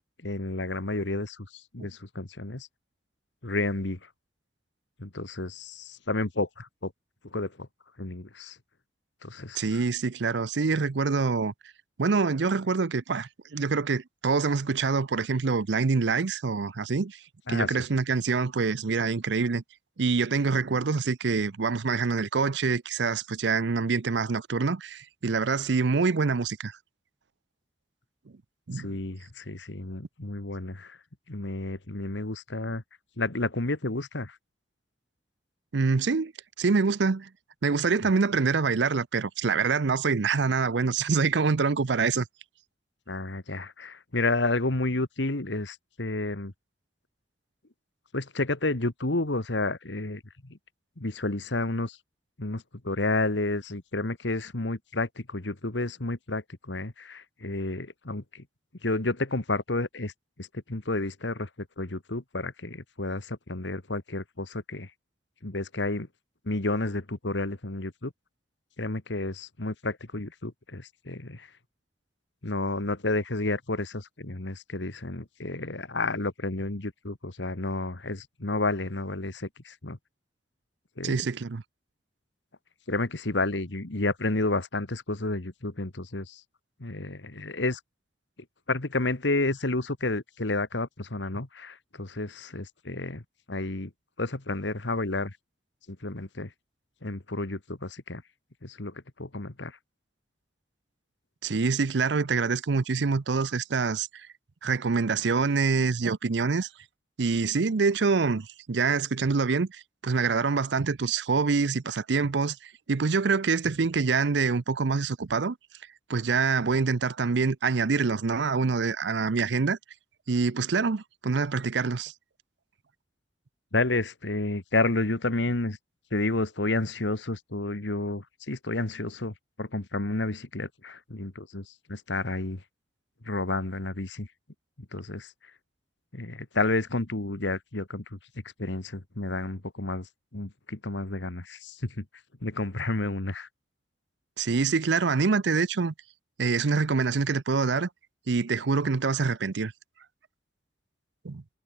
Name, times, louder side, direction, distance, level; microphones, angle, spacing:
voice 1, 0.2-1.4 1.7-2.7 3.4-4.0 5.0-6.9 7.3-7.7 8.0-8.6 9.2-9.8 17.5-17.8 28.7-31.0 31.3-32.8 33.2-34.4 43.1-46.5 48.1-50.2 50.5-50.6 51.0-52.0 52.4-58.4 58.8-60.1 60.4-61.5 61.8-64.9 65.4-66.1 66.5-68.1 68.8-71.5 72.4-80.0 81.0-81.3 82.9-86.4 86.8-87.8 88.7-93.2 93.5-93.9 94.2-95.3 95.9-96.5 97.0-98.2 98.6-99.8 123.7-125.8 126.1-132.6 133.3-134.3 134.9-135.3 136.1-138.2 138.6-140.1 140.3-142.0 142.4-143.5, left 2 dB, 85° left, 1.8 m, -31 dB
voice 2, 9.5-11.5 12.0-17.2 17.5-19.6 20.0-26.7 28.7-29.0 35.7-36.3 36.6-37.3 37.6-42.2 81.0-81.6 101.4-104.3 104.6-106.7 107.2-115.6 116.1-119.8 120.3-122.1 144.4-145.9 146.4-147.9 148.3-149.7 151.2-151.4, right 4 dB, 80° right, 0.6 m, -26 dB
head